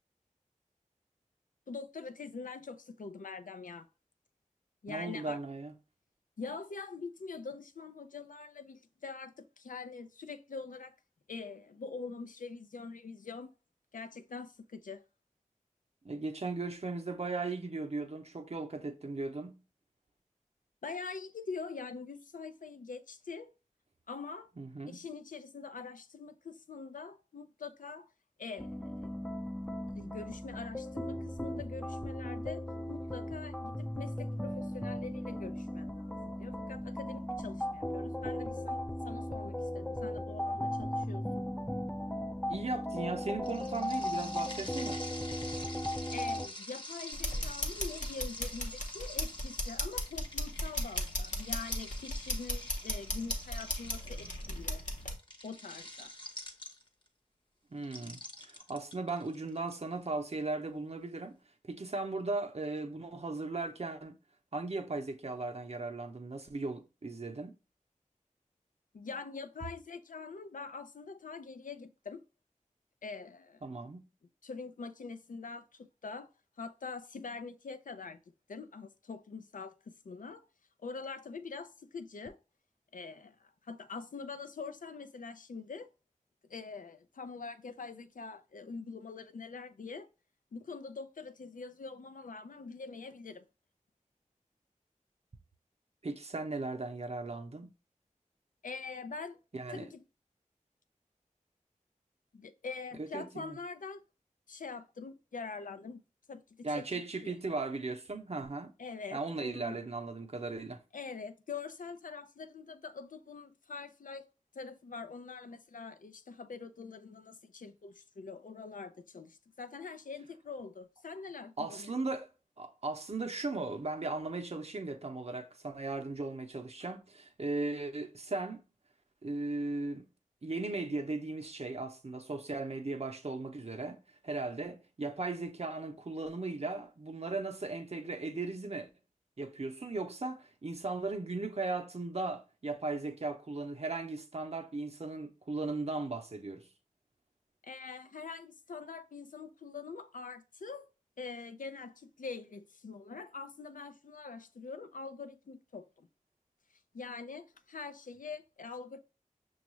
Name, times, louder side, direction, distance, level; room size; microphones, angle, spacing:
voice 1, 1.7-3.9 4.8-5.4 6.4-11.0 11.3-13.5 13.9-15.0 20.8-23.5 24.1-24.5 24.9-28.1 28.4-29.2 29.9-41.5 46.1-54.8 55.4-56.1 68.9-72.2 73.0-73.6 74.4-76.3 76.6-78.2 78.5-80.5 80.8-82.4 82.9-85.9 86.5-90.1 90.5-93.5 98.6-100.0 102.3-104.0 104.5-106.0 106.3-106.8 107.2-107.3 108.8-109.8 110.9-114.2 114.5-121.9 147.6-150.9 151.2-156.1 156.9-159.0, left 4 dB, 85° left, 0.4 m, -44 dB
voice 2, 4.9-5.7 16.0-19.6 24.6-25.0 42.5-45.0 57.7-61.4 61.7-64.2 64.5-67.5 73.6-74.0 96.0-97.7 99.5-99.9 103.0-103.6 106.6-108.7 109.1-110.8 121.6-122.3 122.6-128.6 129.2-130.1 130.4-134.0 134.2-138.9 139.4-146.7, right 3 dB, 50° right, 0.6 m, -37 dB
sound 1, 28.6-46.5, left 1 dB, 5° left, 0.4 m, -37 dB
sound 2, 43.4-57.1 57.8-59.7, left 1 dB, 35° left, 0.9 m, -47 dB
sound 3, 47.1-55.1, left 1 dB, 65° left, 0.8 m, -36 dB
6.0 x 2.4 x 3.0 m
wide cardioid pair, 45°, 13 cm